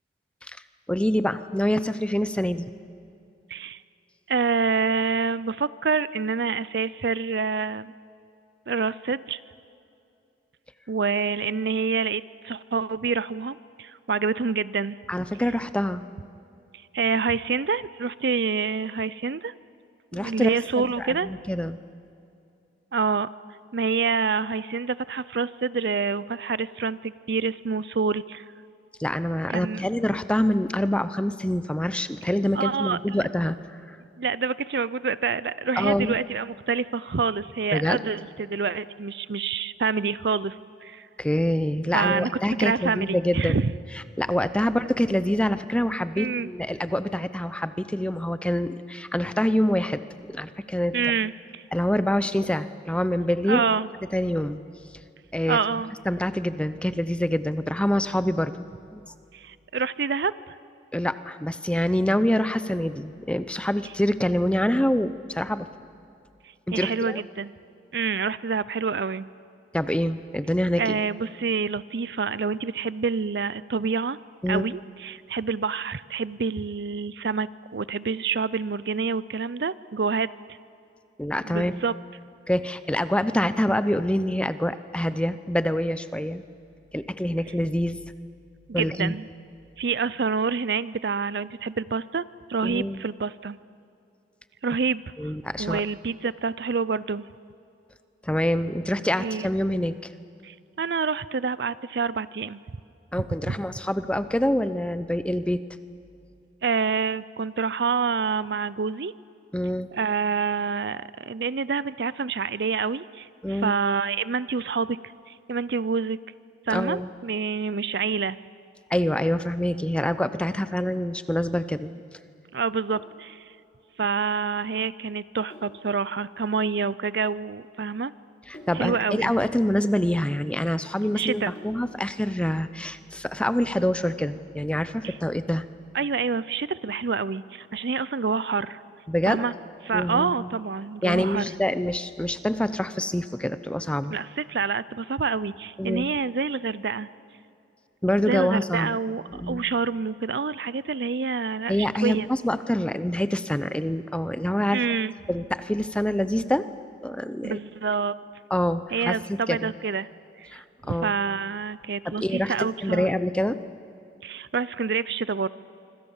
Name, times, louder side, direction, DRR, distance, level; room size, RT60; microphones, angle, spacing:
voice 1, 0.9-2.7 15.1-16.0 20.1-21.8 29.0-33.6 33.9-34.0 35.8-36.1 37.7-38.0 41.2-43.6 44.2-50.0 50.3-50.9 51.7-53.6 54.1-54.6 55.3-55.6 56.1-58.6 58.9-59.0 60.9-65.7 66.7-67.2 69.7-71.0 74.4-74.7 81.2-81.9 82.5-86.4 86.9-88.0 88.7-89.1 92.6-93.0 95.2-95.8 98.2-100.0 103.1-105.6 109.5-109.9 113.4-113.7 116.7-117.1 118.9-121.9 128.5-135.6 139.1-139.4 139.9-140.5 141.0-144.2 145.8-146.1 148.0-149.0 149.3-149.6 151.7-154.8 155.3-156.7 157.0-157.6 158.5-159.2 159.5-159.7 160.5-161.2 162.0-163.6, equal, 5° left, 12 dB, 0.7 m, -26 dB
voice 2, 3.5-3.8 4.3-7.9 8.7-9.4 10.9-15.0 16.9-19.5 20.1-21.3 22.9-23.3 23.7-28.4 29.5-29.8 32.5-33.2 34.2-40.6 40.8-41.1 41.9-42.3 42.6-43.7 46.2-46.5 50.9-51.6 53.5-53.9 55.5-55.9 59.3-60.6 66.7-67.5 67.9-69.3 70.8-74.2 74.5-80.3 81.4-81.9 88.7-89.3 89.8-92.2 92.5-93.6 94.6-95.3 95.6-97.3 99.2-99.5 100.4-102.6 103.4-103.6 106.6-109.1 109.9-115.0 115.3-116.2 116.7-118.4 122.5-123.5 124.0-128.1 128.7-129.3 131.2-131.5 135.0-135.2 135.9-138.8 139.3-139.5 139.8-141.5 144.1-147.1 148.3-152.3 154.7-155.1 157.4-158.1 158.9-160.1 160.4-163.1 164.2-165.5, right 5 dB, 65° right, 18 dB, 0.5 m, -27 dB
Sink (filling or washing), 122.9-132.1, equal, 35° left, 7.0 m, -52 dB
25.5 x 25.5 x 7.3 m, 2.6 s
head